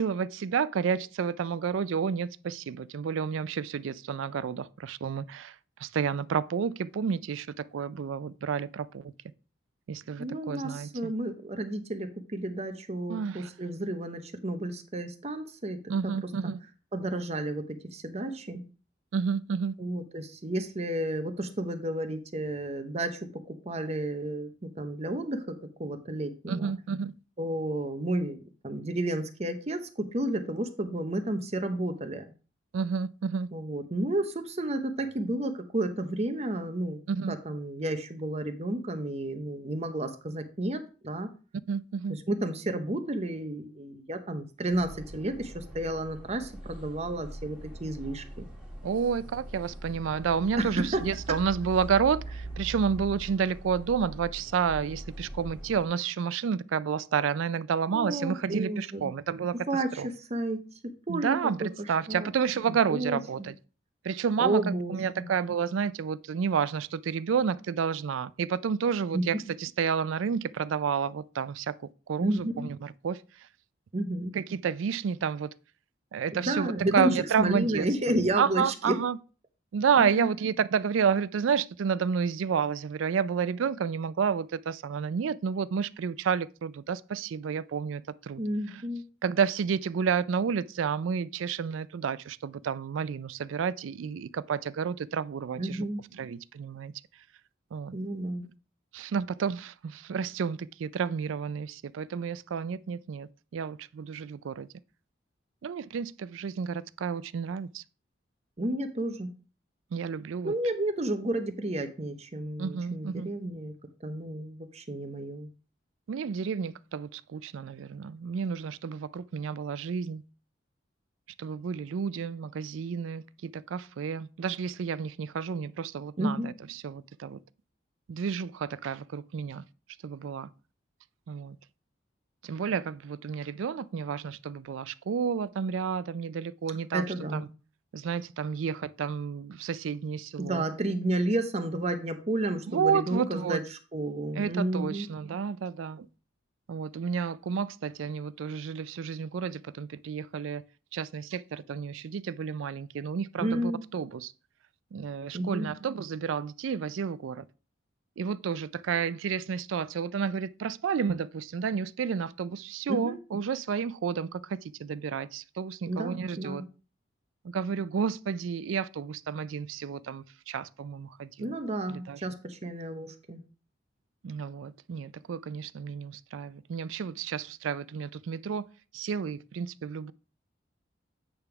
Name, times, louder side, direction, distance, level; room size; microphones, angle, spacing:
voice 1, 0.0-9.1 9.9-11.1 13.1-13.5 15.9-16.6 19.1-19.8 26.5-27.1 32.7-33.5 37.1-37.4 41.7-42.2 48.8-59.5 60.0-60.1 61.1-63.5 64.0-71.7 72.1-73.2 74.3-75.5 76.1-77.9 78.4-79.2 79.7-88.4 89.2-95.8 96.1-96.9 97.7-98.0 98.9-104.7 105.6-107.8 109.9-110.5 112.6-113.3 116.1-120.2 121.4-127.4 128.1-129.6 130.0-130.5 131.3-131.6 132.4-137.0 137.3-137.5 137.9-140.6 142.7-143.6 144.3-146.1 146.7-150.6 150.9-154.3 154.9-157.5 158.2-166.6 167.5-171.5 171.9-172.3 174.2-178.7 178.9-180.1, right 6 dB, 90° right, 0.4 m, -30 dB
voice 2, 10.2-16.1 16.9-18.6 19.8-26.7 27.4-32.2 33.5-37.0 37.3-41.3 42.3-48.5 50.6-51.4 57.9-59.1 59.7-61.4 62.1-62.3 62.9-63.5 64.4-65.3 69.1-69.2 72.2-72.7 73.9-74.3 76.3-79.0 80.0-80.2 88.4-89.1 95.6-96.0 97.9-98.4 108.6-109.3 110.4-113.7 114.0-115.5 126.2-126.5 136.9-137.4 140.4-143.6 143.9-145.1 153.4-153.8 155.3-155.7 162.9-163.2 165.9-166.6 171.4-173.4, right 1 dB, 35° right, 0.8 m, -32 dB
sound 1, 44.7-55.8, right 1 dB, 5° right, 1.6 m, -42 dB
8.7 x 3.4 x 5.8 m
head